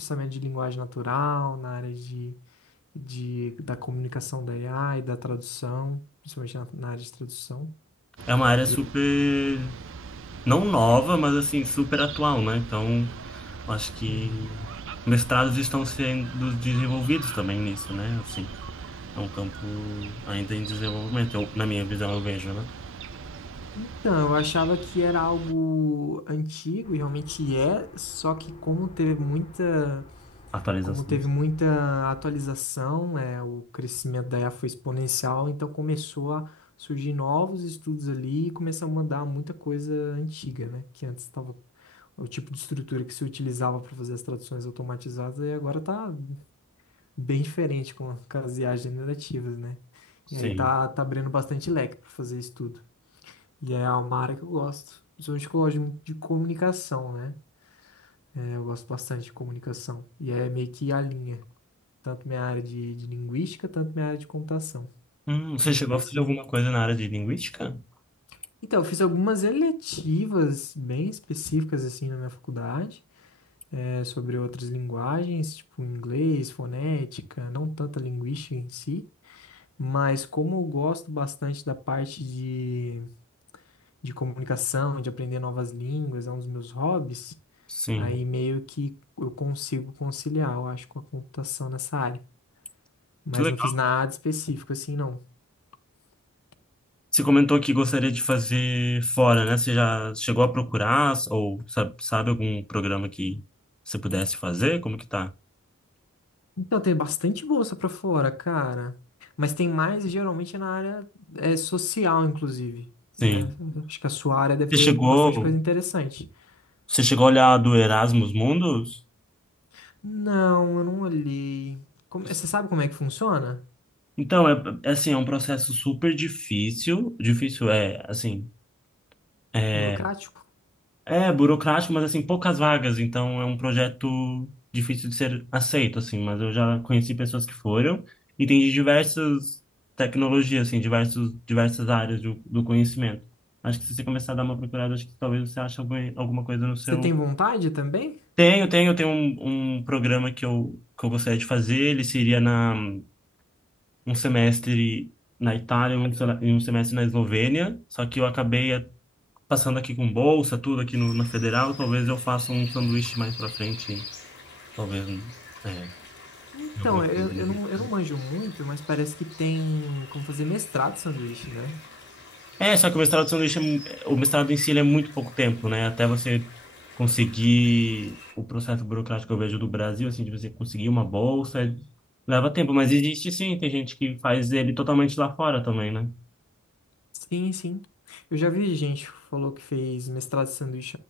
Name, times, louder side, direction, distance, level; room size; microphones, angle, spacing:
voice 1, 0.0-2.4 2.9-6.0 6.2-7.7 8.7-8.8 14.1-14.5 23.8-30.0 30.8-41.6 41.9-46.4 47.2-49.8 50.3-52.8 53.2-53.3 53.6-57.4 58.3-61.4 62.0-64.9 65.6-66.3 68.7-73.0 73.7-83.1 84.0-87.3 88.0-90.8 91.1-92.2 93.3-95.3 106.6-108.9 109.4-112.9 113.2-116.3 119.7-121.8 122.1-123.6 129.7-130.3 146.9-148.2 166.5-171.8 187.3-191.0, left 3 dB, 90° left, 0.9 m, -28 dB
sound 1, 8.2-25.5, right 5 dB, 65° right, 0.6 m, -39 dB
voice 2, 8.3-9.7 10.5-14.7 15.1-18.5 19.2-22.7 30.5-31.2 50.3-50.7 65.3-67.8 87.7-88.2 93.4-93.7 97.1-103.4 103.9-105.3 113.2-113.6 114.7-115.5 116.9-119.0 124.2-128.5 129.5-130.0 131.1-138.1 138.4-139.6 140.0-143.2 143.6-147.1 148.4-153.1 154.1-155.1 155.4-158.9 159.5-164.0 164.8-165.3 165.6-165.9 166.8-167.4 167.8-167.9 172.6-176.5 177.0-181.9 182.3-186.2, left 1 dB, 5° left, 0.6 m, -24 dB
sound 2, 26.8-32.5, left 1 dB, 30° left, 1.2 m, -48 dB
sound 3, 160.9-178.3, left 4 dB, 55° left, 5.0 m, -43 dB
9.4 x 8.7 x 2.3 m
head